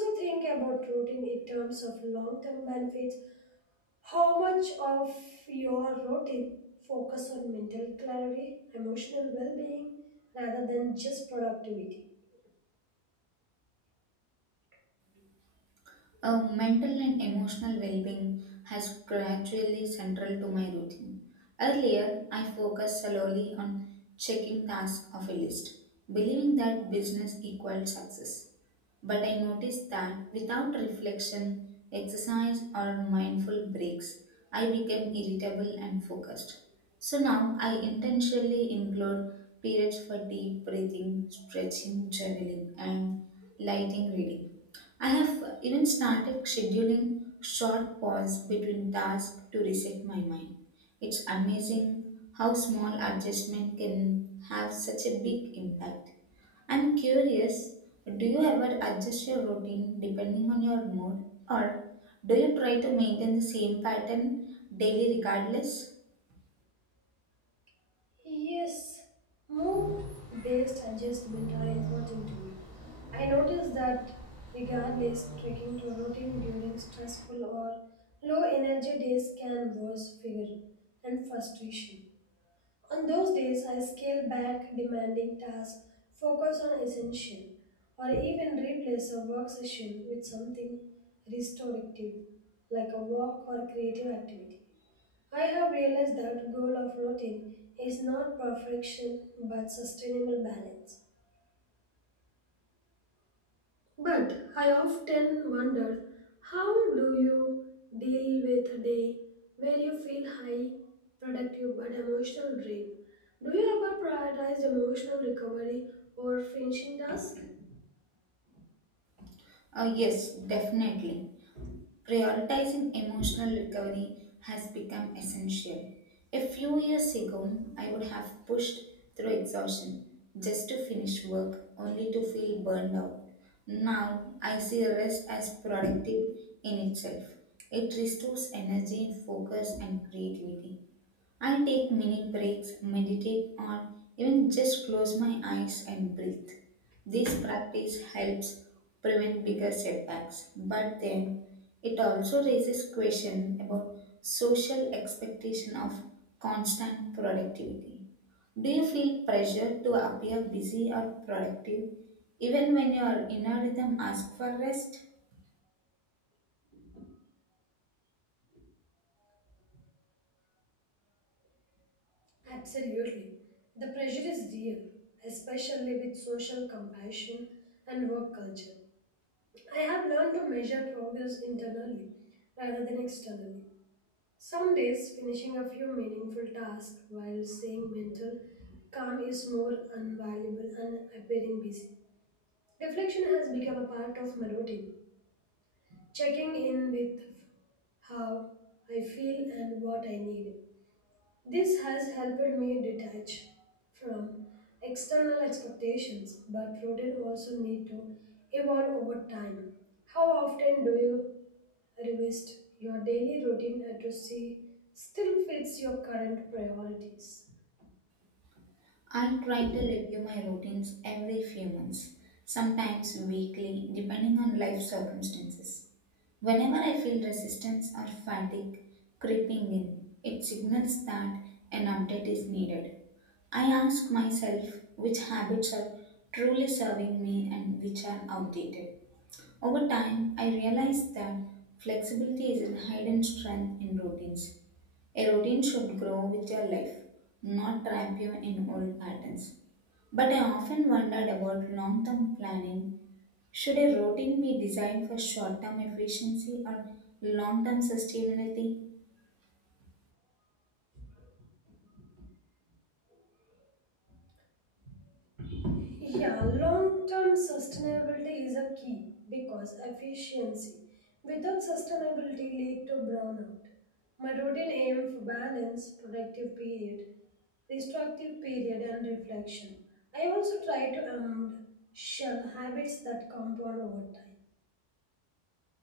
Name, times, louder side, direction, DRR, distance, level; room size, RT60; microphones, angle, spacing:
voice 1, 0.0-3.2 4.0-6.5 6.9-9.9 10.3-11.9 68.2-69.0 69.5-72.6 73.1-74.1 74.5-77.8 78.2-80.5 81.0-82.0 82.9-85.7 86.2-87.4 88.0-90.8 91.3-92.2 92.7-94.5 95.3-97.4 97.8-100.7 104.0-106.0 106.4-107.5 107.9-109.2 109.6-110.7 111.2-112.9 113.4-115.8 116.2-117.4 121.5-121.7 123.2-123.3 135.8-136.0 147.2-147.4 166.9-167.0 172.4-173.3 173.7-174.8 175.2-177.5 177.9-178.7 179.6-182.1 182.6-183.6 184.4-191.8 192.8-194.9 196.1-197.2 198.0-198.5 198.9-200.6 201.4-203.5 204.0-204.4 204.8-208.1 208.5-209.6 210.1-211.3 212.0-212.5 212.8-214.5 215.0-217.4 219.6-219.9 261.9-262.0 264.9-265.0 265.4-270.8 271.2-273.5 274.2-277.0 277.7-279.8 280.1-281.6 281.9-284.3, equal, 45° right, -2 dB, 1.3 m, -33 dB
voice 2, 16.2-18.4 18.6-21.1 21.6-23.8 24.2-25.6 26.1-28.4 29.0-31.6 31.9-34.1 34.5-36.6 37.0-39.3 39.6-43.1 43.6-44.4 44.7-47.1 47.4-50.5 51.0-52.0 52.3-55.9 56.7-57.7 58.1-61.2 61.5-61.8 62.2-64.3 64.7-65.8 119.5-121.2 122.0-124.1 124.4-125.9 126.3-128.7 129.2-130.0 130.3-131.5 131.8-133.1 133.7-136.2 136.6-137.2 137.7-140.7 141.4-143.9 144.2-146.3 147.1-148.5 149.0-151.4 151.8-153.9 154.2-156.0 156.4-158.0 158.6-161.8 162.4-165.0 219.1-222.1 222.5-225.8 226.4-228.7 229.2-230.0 230.2-231.4 231.7-232.8 233.5-235.9 236.3-238.8 239.4-241.4 241.8-244.5 245.1-246.9 247.4-249.5 250.1-252.9 253.5-256.8 257.2-258.7, right 2 dB, 80° right, -1 dB, 1.3 m, -31 dB
sound 1, 69.6-77.2, right 5 dB, 5° right, 1.3 m, -41 dB
3.5 x 3.3 x 2.6 m, 0.72 s
omnidirectional pair, 1.2 m